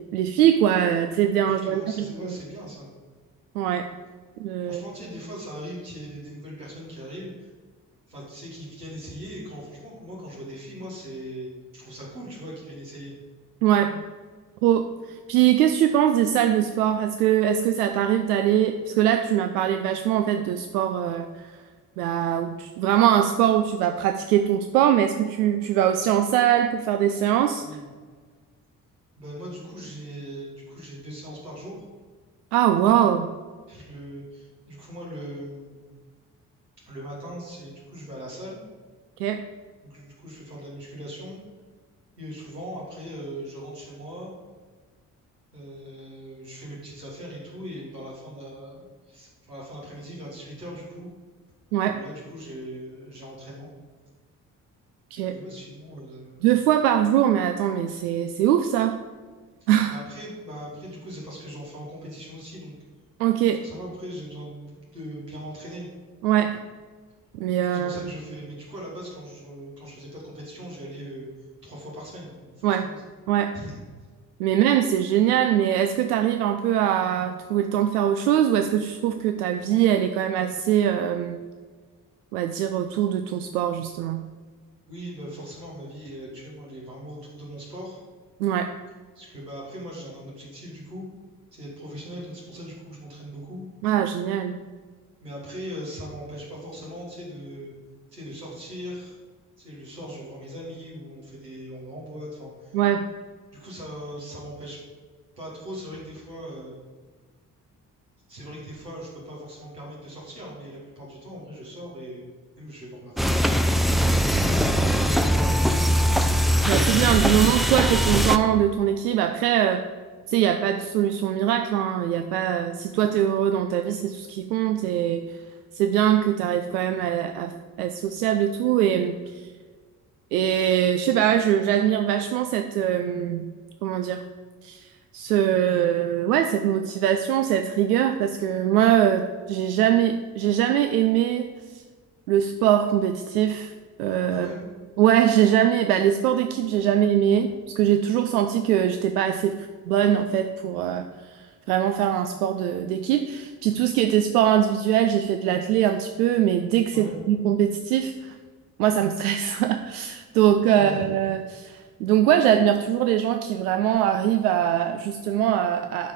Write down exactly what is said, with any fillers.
les filles, quoi, heu, tu sais, dès un jeune âge. C'est ouais, c'est bien ça. Ouais, de Franchement, tu sais, des fois, ça arrive qu'il y ait des nouvelles personnes qui arrivent, enfin, tu sais, qui viennent essayer et quand franchement, moi, quand je vois des filles, moi, c'est je trouve ça cool, tu vois, qu'ils viennent essayer. ouais, trop. Puis qu'est-ce que tu penses des salles de sport? Est-ce que est-ce que ça t'arrive d'aller parce que là, tu m'as parlé vachement, en fait, de sport, heu, bah, où tu vraiment un sport où tu vas pratiquer ton sport, mais est-ce que tu tu vas aussi en salle pour faire des séances? Bah, moi, du coup, j'ai du coup, j'ai deux séances par jour. Ah waouh! Le du coup, moi, le le matin, c'est du coup, je vais à la salle, OK. donc du coup, je vais faire de la musculation et souvent après, heu, je rentre chez moi, heu, je fais mes petites affaires et tout et vers la fin de la vers la fin d'après-midi, vers dix-huit heures du coup, Ouais, là, du coup, j'ai j'ai entraînement et OK. ouais, sinon, heu Deux fois par jour? Mais attends, mais c'est c'est ouf ça! mais après, bah, après, du coup, c'est parce que j'en fais en compétition aussi, donc faut OK, savoir après, j'ai besoin de bien m'entraîner. ouais, mais Du coup, c'est pour ça heu, que je fais. Mais du coup, à la base, quand je, quand je faisais pas de compétition, j'y allais euh, trois fois par semaine. Faut ouais, savoir ça. ouais. Mais même, c'est génial, mais est-ce que tu arrives un peu à trouver le temps de faire autre chose ou est-ce que tu trouves que ta vie, elle est quand même assez, hem, on va dire, autour de ton sport, justement? Oui, bah forcément, ma vie euh, actuellement, elle est vraiment autour de mon sport. Ouais, Parce que bah, après, moi, j'ai un objectif, du coup, c'est d'être professionnel. Donc, c'est pour ça, du coup, que je m'entraîne beaucoup. ah génial. Mais après, euh, ça m'empêche pas forcément, tu sais, de, tu sais, de sortir. Tu sais, le soir, je vois mes amis ou on fait des, on va en boîte. Enfin, Ouais, du coup, ça, ça m'empêche pas trop. C'est vrai que des fois, euh, c'est vrai que des fois, je peux pas forcément me permettre de sortir, mais la plupart du temps, en vrai, je sors et même je vais voir ma famille, tu vois. bah, c'est bien, du moment que toi, tu es content de ton équilibre. Après, heu, tu sais, il y a pas de solution miracle, hein. Il y a pas si toi, tu es heureux dans ta vie, c'est tout ce qui compte et c'est bien que tu arrives quand même à à être sociable et tout et Et je sais pas, je j'admire vachement cette, hem, comment dire? Ce ouais, cette motivation, cette rigueur parce que moi, heu, j'ai jamais j'ai jamais aimé le sport compétitif. Ah Heu, ouais? ouais, j'ai jamais bah, les sports d'équipe, j'ai jamais aimé parce que j'ai toujours senti que j'étais pas assez bonne, en fait, pour, heu, vraiment faire un sport de d'équipe. Puis tout ce qui était sport individuel, j'ai fait de l'athlé un petit peu, mais dès que c'est Ouais? du compétitif, moi, ça me stresse. Donc, Ouais. heu, donc ouais, j'admire toujours les gens qui vraiment arrivent à justement à à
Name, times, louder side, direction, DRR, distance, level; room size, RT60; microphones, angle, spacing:
voice 1, 0.1-2.4 3.5-3.9 4.4-4.8 13.6-14.0 14.6-21.6 22.0-27.6 32.5-33.3 39.2-39.4 51.7-52.0 55.1-55.4 56.4-59.0 59.7-60.0 63.2-63.6 66.2-66.6 67.3-68.1 72.6-72.9 73.3-73.5 74.4-81.4 82.3-84.2 88.4-88.7 93.8-94.6 102.7-103.1 116.7-119.8 120.3-125.2 125.7-127.5 127.8-129.1 130.3-133.5 133.8-134.2 134.6-134.9 135.1-141.8 142.3-143.7 144.0-144.5 145.0-147.5 147.8-149.6 149.8-158.4 158.8-166.1, right 10 dB, 70° right, 7 dB, 0.6 m, -22 dB
voice 2, 1.4-2.9 4.6-7.5 8.1-13.1 27.6-27.9 29.2-31.8 33.7-35.9 36.9-38.6 39.8-41.4 42.2-44.3 45.5-51.1 51.9-53.7 55.2-56.4 59.6-62.8 63.6-65.9 67.6-73.0 73.5-73.8 84.9-88.0 89.1-91.1 91.5-93.6 95.2-97.7 98.1-99.2 99.6-102.8 103.5-104.8 105.4-106.7 108.3-112.2 112.6-113.8 114.1-115.9 144.3-144.6 156.9-157.1 160.7-161.2, equal, 90° right, -6 dB, 2.0 m, -39 dB
sound 1, 113.2-118.4, equal, ahead, 0.5 m, -21 dB
11.5 x 4.8 x 5.2 m, 1.5 s
figure-of-eight pair, 40°, 47 cm